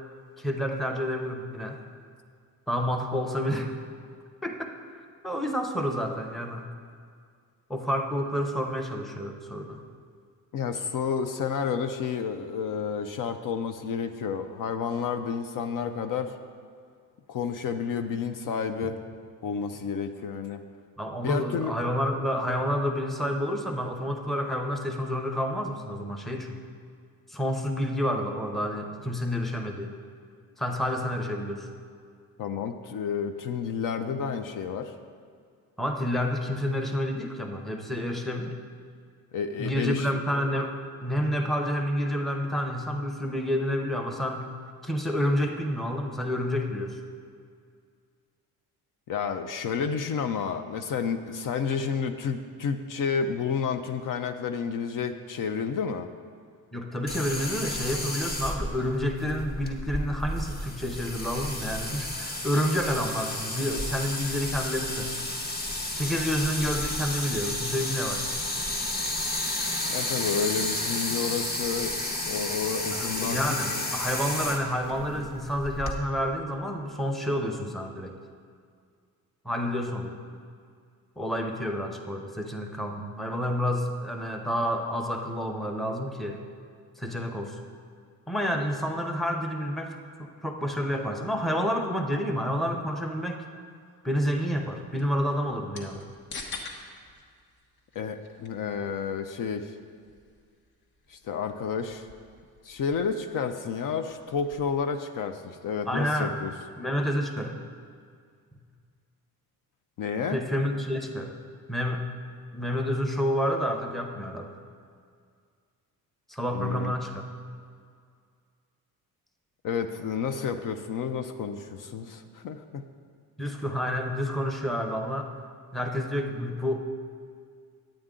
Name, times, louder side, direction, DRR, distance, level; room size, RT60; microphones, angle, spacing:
voice 1, 0.4-1.8 2.7-3.7 4.4-4.8 5.2-6.7 7.7-9.8 21.0-26.6 27.3-29.9 30.6-31.7 35.8-38.5 39.6-40.7 41.0-44.5 44.8-47.0 56.7-65.1 65.9-68.2 72.9-78.2 79.4-80.2 81.2-86.4 87.0-87.6 88.3-90.0 90.4-93.4 94.0-96.0 105.9-106.3 106.8-107.6 110.3-111.4 111.7-112.1 112.5-114.5 116.3-117.2 123.4-125.3 125.7-126.8, equal, ahead, 3 dB, 0.7 m, -29 dB
voice 2, 10.5-16.3 17.3-19.0 19.4-20.6 21.2-21.7 32.4-35.0 39.3-40.1 49.1-56.1 69.9-72.0 72.3-73.4 73.7-73.9 97.9-99.8 101.1-102.1 102.6-106.5 110.0-110.4 116.5-116.9 119.6-122.8, left 6 dB, 60° left, 7 dB, 0.6 m, -30 dB
sound 1, 57.1-76.0, left 1 dB, 25° left, 1.1 m, -32 dB
sound 2, 94.1-104.8, left 4 dB, 80° left, 1.3 m, -48 dB
9.5 x 8.9 x 3.7 m, 2.1 s
cardioid pair, 120°, 37 cm